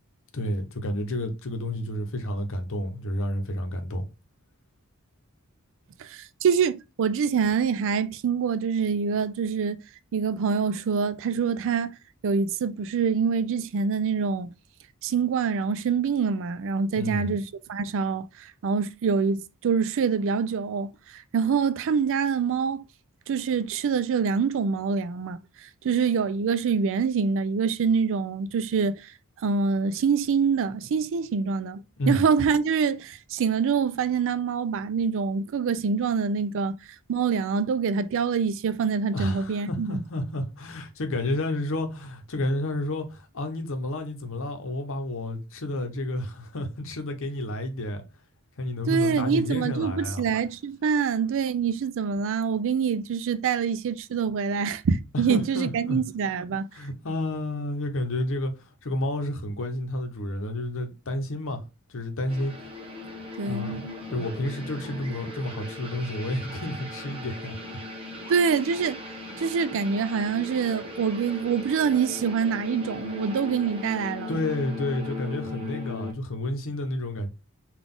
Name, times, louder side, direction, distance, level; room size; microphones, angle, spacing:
voice 1, 0.3-4.1 16.9-17.4 32.0-32.2 39.1-48.0 48.6-50.3 55.3-56.0 56.7-61.6 61.9-62.5 63.5-67.6 74.3-77.3, left 1 dB, 65° left, 0.8 m, -30 dB
voice 2, 6.0-9.8 10.1-12.0 12.2-14.5 15.0-17.4 17.7-18.3 18.6-22.8 23.3-25.4 25.8-29.0 29.4-36.8 37.1-40.0 48.9-56.7 63.4-63.9 68.3-69.0 69.4-74.3, right 6 dB, 60° right, 0.4 m, -25 dB
sound 1, 62.3-76.1, left 2 dB, 25° right, 0.9 m, -38 dB
3.9 x 2.4 x 3.6 m
head